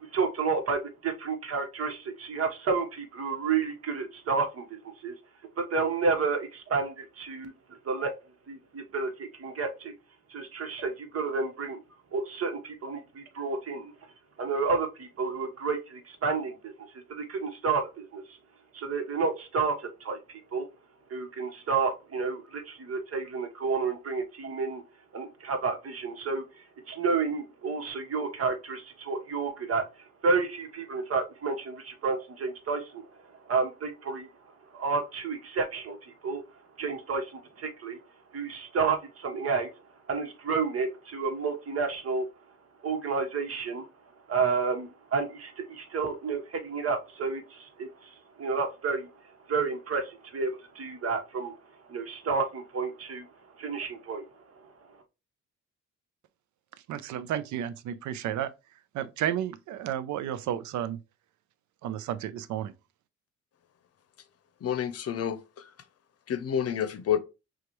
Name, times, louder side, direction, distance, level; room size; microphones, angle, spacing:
voice 1, 0.0-5.2 5.5-8.1 8.5-9.9 10.3-11.8 12.1-13.9 14.4-18.4 18.7-20.7 21.1-24.8 25.1-38.0 38.3-42.3 42.8-43.9 44.3-55.0, right 4 dB, 50° right, 1.2 m, -31 dB
voice 2, 56.9-58.5 58.9-61.0 61.8-62.7, right 10 dB, 75° right, 0.5 m, -32 dB
voice 3, 64.6-65.7 66.3-67.2, left 9 dB, 50° left, 0.7 m, -29 dB
5.9 x 2.4 x 3.0 m
cardioid pair, 90°, 30 cm